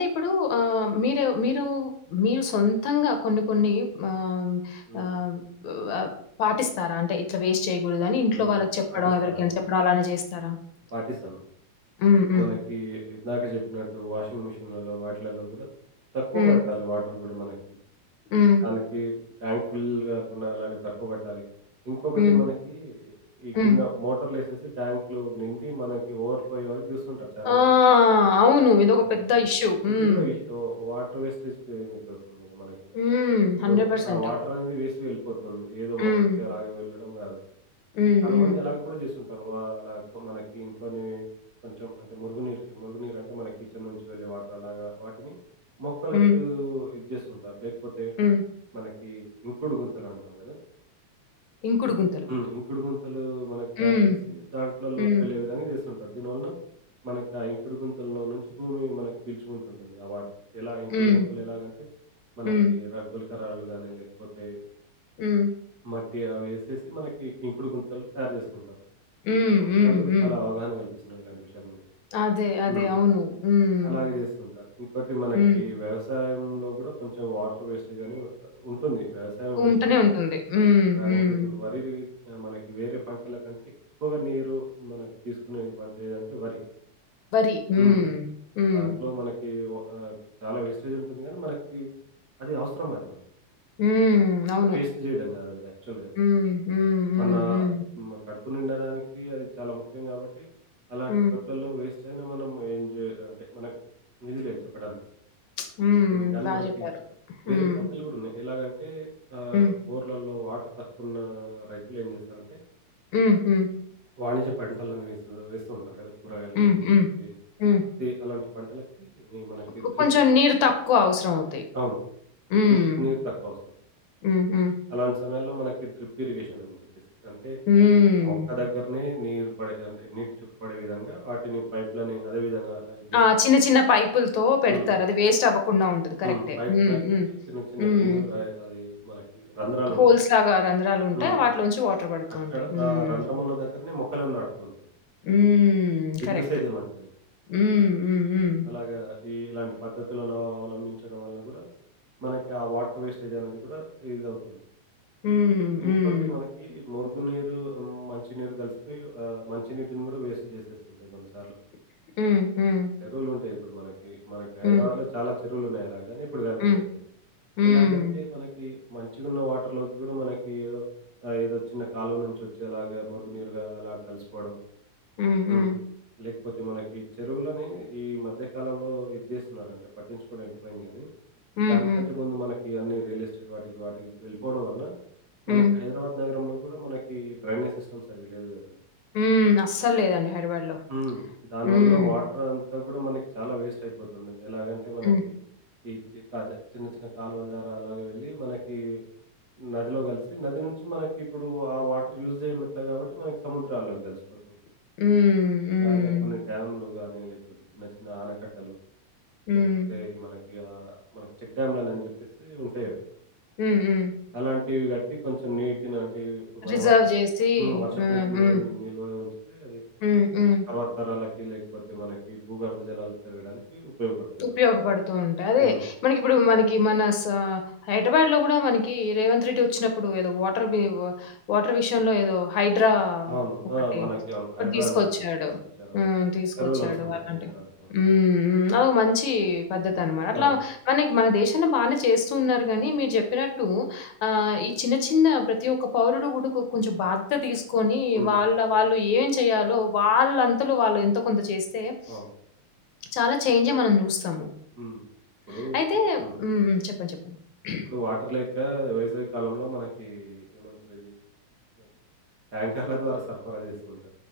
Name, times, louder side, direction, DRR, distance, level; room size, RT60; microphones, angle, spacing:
voice 1, 0.0-6.1 6.4-10.6 12.0-12.5 16.3-16.6 18.3-18.6 22.2-22.4 23.5-23.8 27.5-30.3 32.9-34.2 36.0-36.4 37.9-38.6 46.1-46.4 48.2-48.4 51.6-52.3 53.8-54.2 55.0-55.3 60.9-61.3 62.4-62.8 65.2-65.5 69.2-70.4 72.1-74.0 75.3-75.6 79.6-81.5 87.3-88.2 88.6-89.0 93.8-94.8 96.2-97.8 101.1-101.4 105.6-106.9 107.5-107.9 109.5-109.8 113.1-113.7 116.6-117.1 117.6-117.8 119.8-121.6 122.5-123.0 124.2-124.7 127.7-128.5 133.1-137.3 137.8-138.2 140.0-143.2 145.2-146.4 147.5-148.7 155.2-156.3 162.2-162.9 164.6-164.9 166.6-166.8 167.6-168.2 175.2-175.8 181.6-182.1 185.5-185.8 189.1-190.8 191.6-192.1 195.0-195.2 205.0-206.3 209.5-209.9 213.6-214.1 216.6-218.6 220.0-220.7 224.4-233.4 233.9-234.1 234.6-235.6 235.9-237.5 237.9-252.2 253.1-254.5 255.7-257.4 257.6-257.9, left 5 dB, 75° left, 6 dB, 2.4 m, -22 dB
voice 2, 8.3-8.6 8.9-9.5 10.9-11.4 12.3-15.7 16.1-17.8 18.6-19.1 19.4-21.4 21.9-23.1 23.4-27.7 29.9-32.7 33.6-36.1 36.4-37.4 38.2-41.2 41.6-45.4 45.8-48.1 48.7-50.6 51.8-51.9 52.3-56.5 57.0-60.2 60.5-61.9 62.4-64.6 65.8-68.6 69.6-71.8 72.7-72.9 73.8-74.5 74.8-80.0 80.9-83.6 84.0-86.6 87.7-88.1 88.7-90.1 90.4-91.9 92.4-93.2 94.7-96.1 97.2-100.5 100.9-103.7 104.2-105.0 106.1-106.9 107.4-110.7 111.0-112.6 114.2-116.9 117.2-117.3 118.0-120.1 121.7-122.0 122.7-123.5 124.9-126.8 127.2-127.6 128.2-130.3 130.6-133.2 134.7-134.9 136.2-137.0 137.3-140.0 141.1-141.4 142.5-144.7 146.2-147.1 148.7-151.7 152.2-154.6 155.8-160.6 160.9-161.5 163.0-166.6 167.6-170.8 171.2-174.6 175.5-175.8 176.2-179.8 180.1-181.1 181.7-185.0 185.5-188.7 190.9-191.2 191.5-195.1 195.8-199.0 199.6-204.6 205.8-207.4 207.7-208.8 209.5-209.6 209.9-212.1 212.4-213.0 214.3-216.9 217.6-219.8 220.7-224.5 225.6-225.8 233.3-235.0 235.8-236.0 236.6-237.9 240.3-240.5 248.1-248.4 252.1-252.3 254.8-255.0 255.5-255.8 256.2-256.3 257.8-261.1 261.8-261.9 262.5-264.1, right 1 dB, 35° right, -3 dB, 2.2 m, -33 dB
10.0 x 4.8 x 4.3 m, 0.66 s
omnidirectional pair, 3.4 m